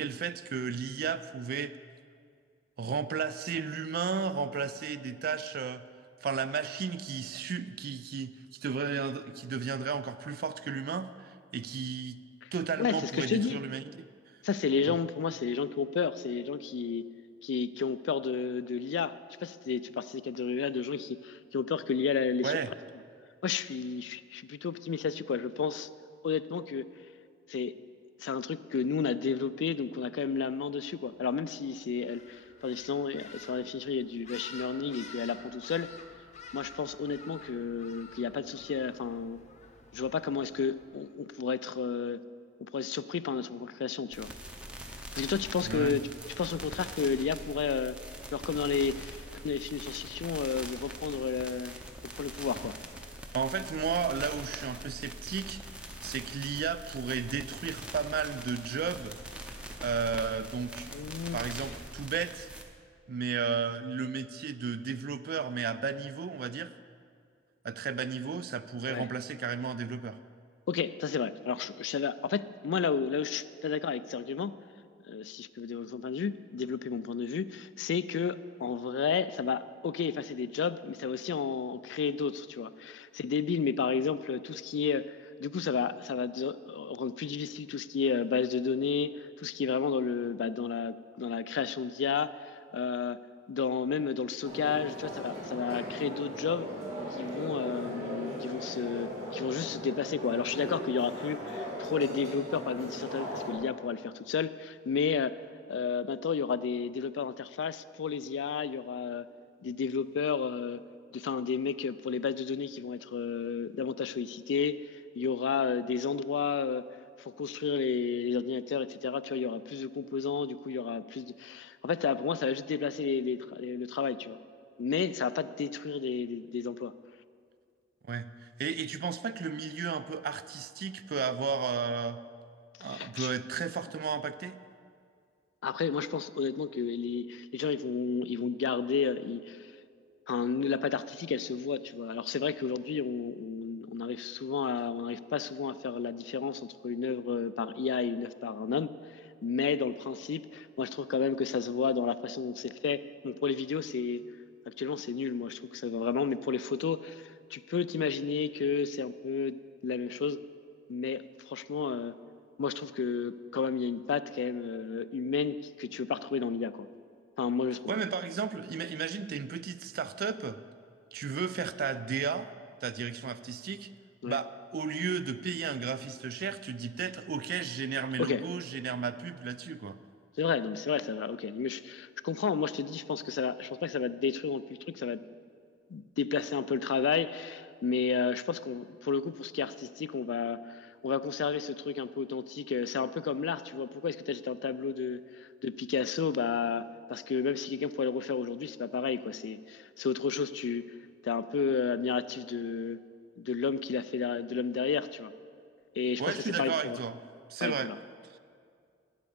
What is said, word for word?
le fait que l'I A pouvait remplacer l'humain, remplacer des tâches, euh, enfin la machine qui, su, qui, qui, qui, devrait, qui deviendrait encore plus forte que l'humain et qui totalement ouais, pourrait détruire l'humanité. Ça, c'est les gens, pour moi, c'est les gens qui ont peur, c'est les gens qui, qui, qui ont peur de, de l'I A. Je sais pas si tu fais partie de ces catégories-là de gens qui, qui ont peur que l'I A les ouais. surpasse. Moi, je suis, je suis, je suis plutôt optimiste là-dessus, quoi. Je pense honnêtement que c'est, c'est un truc que nous, on a développé, donc on a quand même la main dessus, quoi. Alors, même si c'est, elle, par définition, sur la définition, il y a du machine learning et qu'elle apprend tout seul, moi, je pense honnêtement que, qu'il n'y a pas de souci à, enfin, je vois pas comment est-ce que on, on pourrait être, euh, on pourrait être surpris par notre création, tu vois. Parce que toi, tu penses que, tu, tu penses au contraire que l'I A pourrait, euh, genre comme dans les, dans les films de science-fiction, euh, reprendre, euh, reprendre le pouvoir, quoi. En fait, moi, là où je suis un peu sceptique, c'est que l'I A pourrait détruire pas mal de jobs. Euh, donc, mmh. par exemple, tout bête, mais euh, le métier de développeur, mais à bas niveau, on va dire, à très bas niveau, ça pourrait ouais. remplacer carrément un développeur. Ok, ça c'est vrai. Alors, je, je savais, en fait, moi, là où, là où je suis pas d'accord avec cet argument, euh, si je peux développer mon point de vue, développer mon point de vue, c'est que en vrai, ça va, ok, effacer des jobs, mais ça va aussi en créer d'autres, tu vois. C'est débile, mais par exemple, tout ce qui est, du coup, ça va, ça va rendre plus difficile tout ce qui est base de données, tout ce qui est vraiment dans le, bah, dans la, dans la création d'I A, euh, dans même dans le stockage, tu vois, ça va, ça va créer d'autres jobs qui vont, euh, qui vont se, qui vont juste se dépasser, quoi. Alors, je suis d'accord qu'il y aura plus trop les développeurs, par exemple, parce que l'I A pourra le faire toute seule, mais euh, euh, maintenant, il y aura des développeurs d'interface pour les I A, il y aura des développeurs, euh, de, enfin, des mecs pour les bases de données qui vont être euh, davantage sollicités. Il y aura euh, des endroits euh, pour construire les, les ordinateurs, et cetera. Tu vois, il y aura plus de composants, du coup, il y aura plus de. En fait, ça, pour moi, ça va juste déplacer les, les tra- les, le travail, tu vois. Mais ça va pas détruire des, des, des emplois. Ouais. Et, et tu penses pas que le milieu un peu artistique peut avoir, euh, peut être très fortement impacté? Après, moi, je pense honnêtement que les, les gens, ils vont, ils vont garder. Euh, ils, enfin, la patte artistique, elle se voit, tu vois. Alors, c'est vrai qu'aujourd'hui, on, on, on arrive souvent, à, on n'arrive pas souvent à faire la différence entre une œuvre par I A et une œuvre par un homme. Mais dans le principe, moi, je trouve quand même que ça se voit dans la façon dont c'est fait. Donc, pour les vidéos, c'est actuellement, c'est nul. Moi, je trouve que ça va vraiment. Mais pour les photos, tu peux t'imaginer que c'est un peu la même chose. Mais franchement. Euh, Moi, je trouve que quand même, il y a une patte quand même euh, humaine que tu ne veux pas retrouver dans l'I A, quoi. Enfin, moi, je trouve. Ouais, mais par exemple, imagine, tu es une petite start-up, tu veux faire ta D A, ta direction artistique. Ouais. Bah, au lieu de payer un graphiste cher, tu te dis peut-être, ok, je génère mes okay. logos, je génère ma pub là-dessus, quoi. C'est vrai, donc c'est vrai, ça va. Ok, mais je, je comprends. Moi, je te dis, je pense que ça va. Je pense pas que ça va détruire le truc, ça va déplacer un peu le travail. Mais euh, je pense qu'on, pour le coup, pour ce qui est artistique, on va. On va conserver ce truc un peu authentique. C'est un peu comme l'art, tu vois. Pourquoi est-ce que tu achètes un tableau de, de Picasso? Bah, parce que même si quelqu'un pourrait le refaire aujourd'hui, c'est pas pareil, quoi. C'est, c'est autre chose. Tu es un peu admiratif de, de l'homme qui l'a fait, de l'homme derrière, tu vois. Et je ouais, pense je que suis c'est d'accord avec toi. C'est vrai. Voilà.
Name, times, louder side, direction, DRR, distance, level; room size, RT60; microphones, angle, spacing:
voice 1, 0.0-1.7 2.8-5.8 6.2-12.2 12.5-13.8 14.9-15.0 22.4-22.7 45.6-46.0 53.3-55.6 56.0-59.2 59.8-60.9 61.3-62.5 63.1-66.7 67.6-70.2 128.1-128.3 128.6-132.2 132.8-134.6 167.9-170.6 171.1-172.5 172.8-173.9 174.3-180.0 206.2-207.2 207.5-207.9, right 6 dB, 55° right, 15 dB, 0.4 m, -33 dB
voice 2, 12.8-13.6 14.4-17.1 17.4-19.1 19.4-22.6 23.4-25.9 26.2-26.9 27.5-27.8 28.2-35.9 36.5-39.4 39.9-42.2 42.6-44.3 45.1-46.0 46.4-48.0 48.3-51.8 52.2-52.8 60.9-61.4 68.9-69.1 70.7-74.6 75.1-93.2 93.5-96.7 97.1-105.4 105.7-109.3 109.6-110.8 111.1-114.8 115.2-116.8 117.4-124.4 124.8-126.9 132.9-133.3 135.6-139.6 140.3-148.9 149.4-154.3 154.7-157.2 157.5-160.4 160.9-162.1 162.6-166.9 167.4-167.9 174.2-174.4 178.2-178.4 180.4-185.2 185.9-200.8 201.2-203.0 203.4-205.3 206.0-207.0 207.6-208.0, left 6 dB, 90° left, 16 dB, 0.3 m, -32 dB
Hadidah fleeing, 32.0-41.0, left 4 dB, 40° left, 0.7 m, -49 dB
sound 1, 44.1-62.6, equal, 5° right, 0.7 m, -43 dB
sound 2, 94.4-103.5, equal, 40° right, 3.3 m, -38 dB
8.9 x 8.2 x 7.0 m, 2.2 s
head